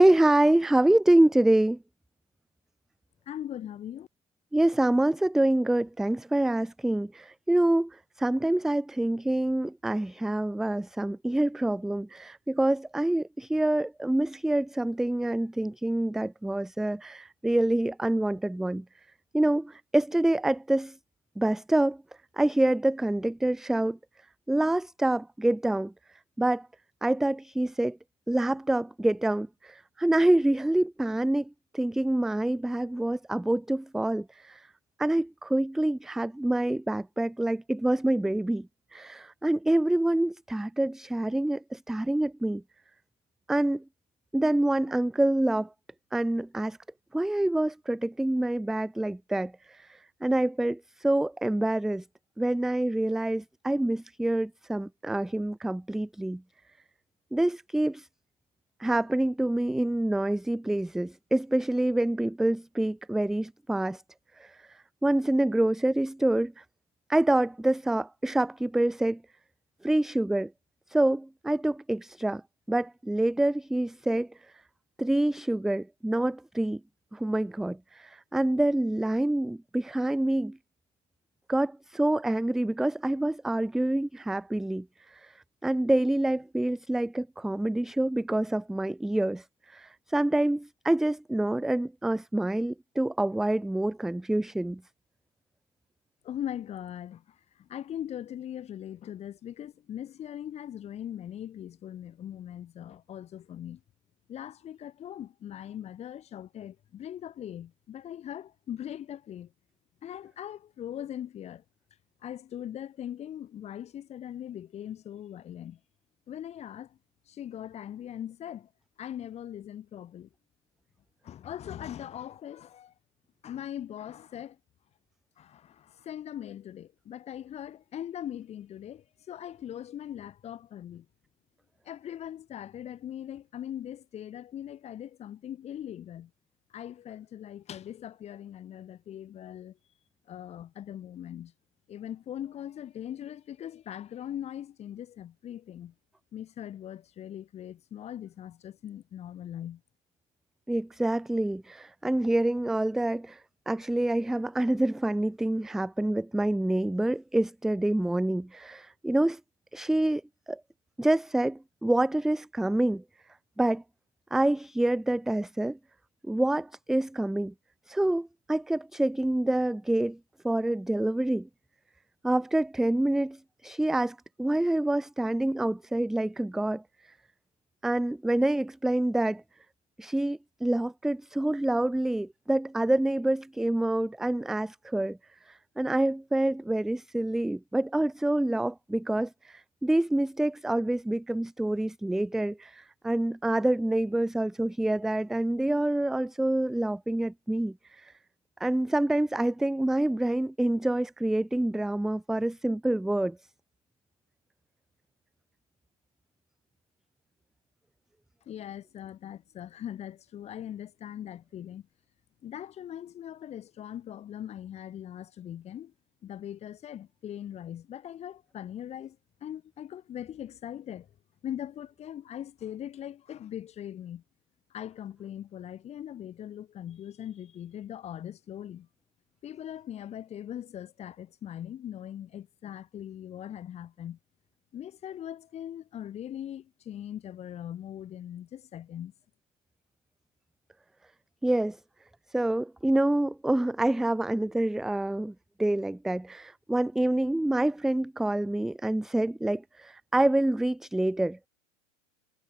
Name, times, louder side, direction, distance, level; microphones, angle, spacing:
voice 1, 0.0-1.8 4.5-18.8 19.3-21.0 21.4-22.0 22.4-24.0 24.5-25.9 26.4-26.7 27.0-28.0 28.3-34.7 35.0-42.6 43.5-43.8 44.3-45.7 46.1-46.8 47.1-52.1 52.4-56.4 57.3-58.1 58.8-64.0 64.4-66.6 67.1-69.2 69.8-70.5 70.9-72.4 72.7-74.3 74.5-74.6 75.0-76.8 77.1-80.6 81.5-94.8 150.7-159.4 159.7-160.2 160.5-160.6 161.0-163.0 163.6-163.8 164.3-165.8 166.3-167.5 167.9-170.2 170.4-171.5 172.2-176.8 177.8-179.4 180.0-185.2 185.5-198.1 198.6-203.4 241.4-241.8 242.3-245.3 245.6-251.4, right 1 dB, ahead, 0.8 m, -27 dB
voice 2, 3.3-4.1 96.2-103.8 104.3-109.5 110.0-111.6 112.2-115.8 116.3-117.0 117.3-118.7 119.0-120.3 121.2-122.9 123.4-124.6 125.4-131.0 131.8-136.3 136.7-139.8 140.3-141.5 141.9-145.9 146.3-149.8 208.4-211.9 212.4-215.9 216.2-221.1 221.4-224.2 224.7-228.9 229.4-234.2 234.7-239.1, left 10 dB, 15° left, 6.9 m, -40 dB
supercardioid pair, 180°, 40 cm